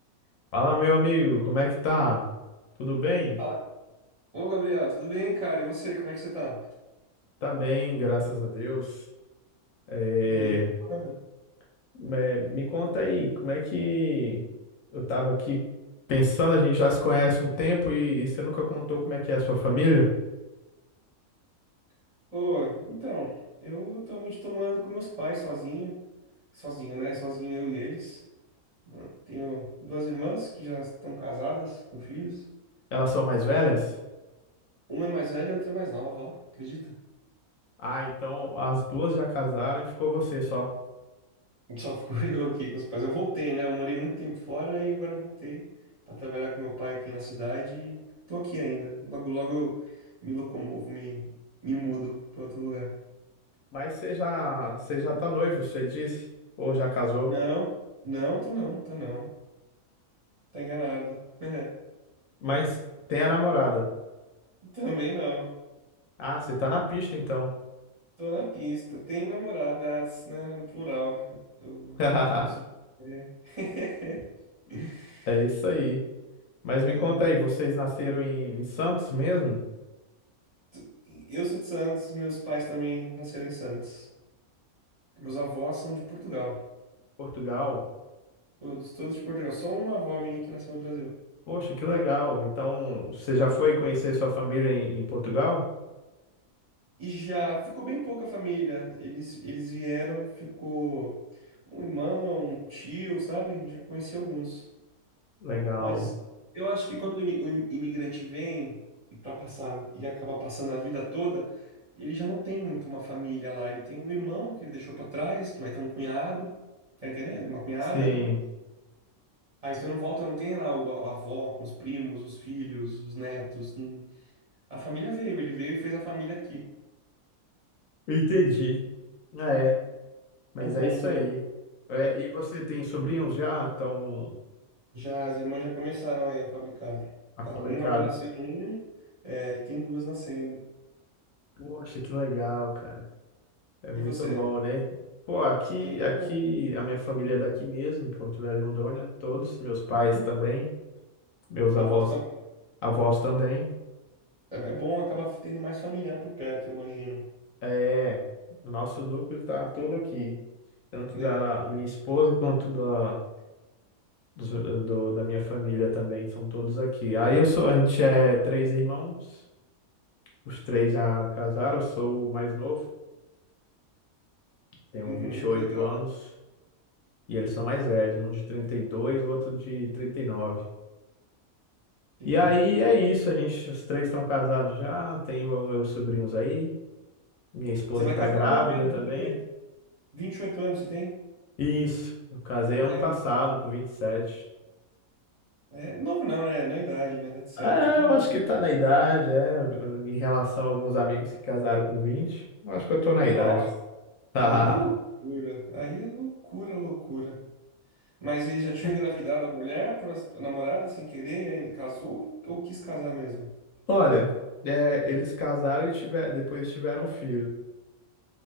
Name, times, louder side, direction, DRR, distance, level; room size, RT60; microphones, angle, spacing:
voice 1, 0.5-2.2 2.8-3.4 7.4-9.0 9.9-10.7 11.9-14.4 14.9-15.6 16.1-20.1 32.9-33.9 37.8-40.7 53.7-56.2 56.6-57.3 62.4-62.8 63.1-63.8 66.2-67.5 72.0-72.5 75.3-76.0 76.6-79.6 87.2-87.8 91.5-95.6 105.4-106.0 117.9-118.4 128.1-128.8 129.3-129.7 130.5-131.4 131.9-134.3 137.5-138.1 141.6-143.0 143.8-144.9 145.3-150.6 151.5-152.1 152.8-153.7 157.6-158.2 158.6-160.4 160.9-163.2 164.4-169.4 170.5-172.8 174.9-176.3 177.3-180.6 182.2-186.7 187.5-189.3 191.6-194.5 197.6-203.6 204.3-204.8 208.8-208.9 213.9-214.3 214.6-217.4, left 2 dB, 70° left, -1 dB, 1.0 m, -26 dB
voice 2, 4.3-6.6 10.2-10.5 10.9-11.2 22.3-26.0 26.5-28.2 28.9-32.4 34.9-36.9 41.7-45.7 46.1-48.0 48.3-51.3 51.6-53.0 57.3-57.7 58.0-59.3 60.5-61.7 64.6-65.5 68.2-72.0 73.0-74.2 74.7-75.3 76.8-77.3 80.7-84.0 85.2-86.6 88.6-91.1 97.0-101.2 101.7-104.7 105.8-106.1 106.5-108.8 109.1-111.7 112.0-116.5 117.0-118.2 119.6-124.1 124.7-126.7 130.6-131.2 134.9-137.1 137.4-138.8 139.2-140.6 143.9-144.4 145.8-146.3 150.1-150.2 151.8-152.2 154.5-157.2 161.1-161.5 175.0-175.9 182.2-182.6 187.9-189.4 190.1-191.2 192.8-193.2 195.7-198.2 203.3-203.7 204.4-204.9 205.2-207.4 208.2-213.5, right 1 dB, 25° right, -8 dB, 1.0 m, -33 dB
2.8 x 2.5 x 3.1 m, 1.1 s
omnidirectional pair, 1.5 m